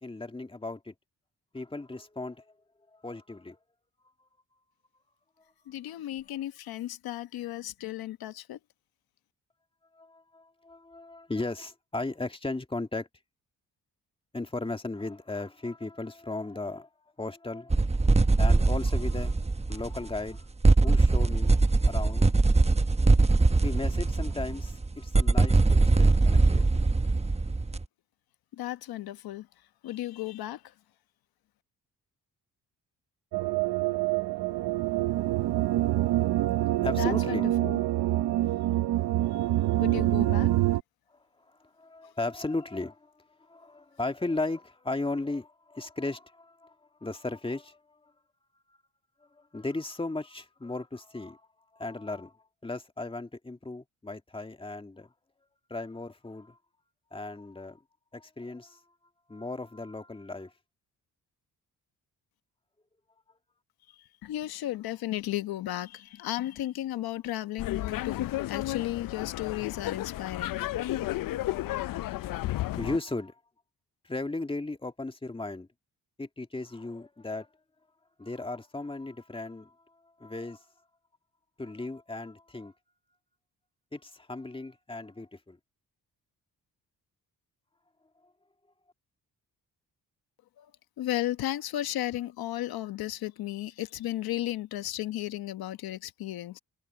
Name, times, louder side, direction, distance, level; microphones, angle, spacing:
voice 1, 0.0-0.9 1.5-2.4 2.9-3.6 9.9-13.1 14.3-16.9 17.2-17.8 18.4-19.3 19.7-20.5 20.8-21.6 21.9-22.3 23.6-26.7 34.6-36.0 36.6-37.5 41.1-41.2 41.8-46.7 47.0-48.1 49.3-51.4 51.7-52.4 52.6-55.1 55.7-56.6 57.1-57.8 58.1-58.8 59.3-60.5 72.7-73.4 74.0-75.7 76.2-77.5 78.2-79.7 80.2-80.6 81.6-82.7 83.9-85.6, left 2 dB, 15° left, 1.8 m, -36 dB
voice 2, 5.7-8.6 28.5-29.5 29.8-30.7 36.9-37.8 39.3-39.5 39.8-40.5 64.0-70.6 90.6-90.7 91.0-96.6, left 14 dB, 85° left, 1.1 m, -34 dB
sound 1, 17.7-20.3 20.6-27.8, right 3 dB, 20° right, 1.1 m, -22 dB
sound 2, 33.3-40.8, right 15 dB, 85° right, 0.8 m, -26 dB
sound 3, 67.6-73.0, left 15 dB, 65° left, 0.5 m, -33 dB
cardioid pair, 65°, 36 cm